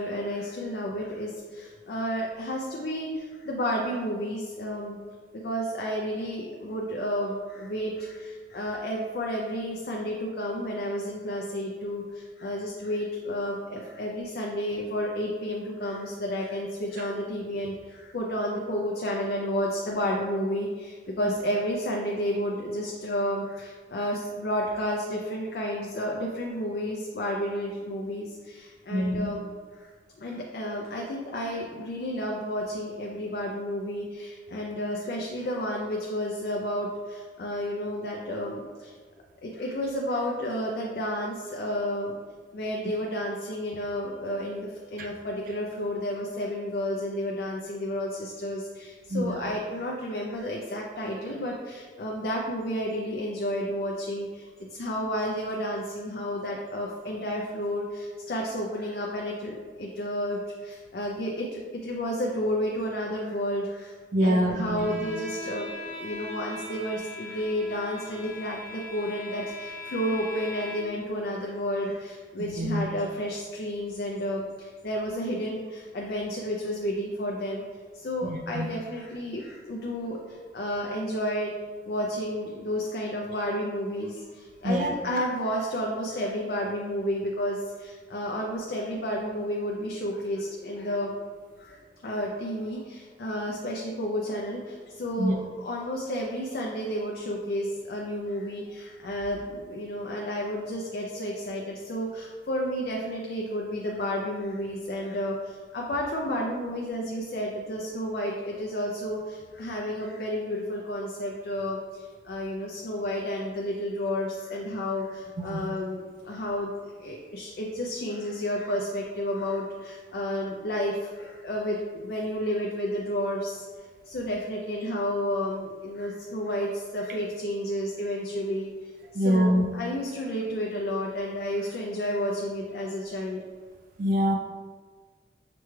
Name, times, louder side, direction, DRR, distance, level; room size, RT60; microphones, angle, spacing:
voice 1, 0.0-5.0 5.3-29.5 29.7-29.9 30.2-38.9 39.4-42.1 42.5-63.9 64.2-65.7 66.0-77.6 77.9-81.5 81.9-91.2 91.6-123.7 124.1-128.7 129.1-133.4, equal, 60° left, -1 dB, 0.4 m, -31 dB
voice 2, 28.9-29.3 45.0-45.1 49.1-49.5 64.1-65.0 72.4-72.9 78.2-78.7 84.6-84.9 95.2-95.3 115.4-115.7 129.1-129.6 134.0-134.4, equal, 50° right, 2 dB, 0.3 m, -25 dB
Bowed string instrument, 64.8-71.1, left 3 dB, 5° right, 0.7 m, -40 dB
5.9 x 2.2 x 3.1 m, 1.5 s
head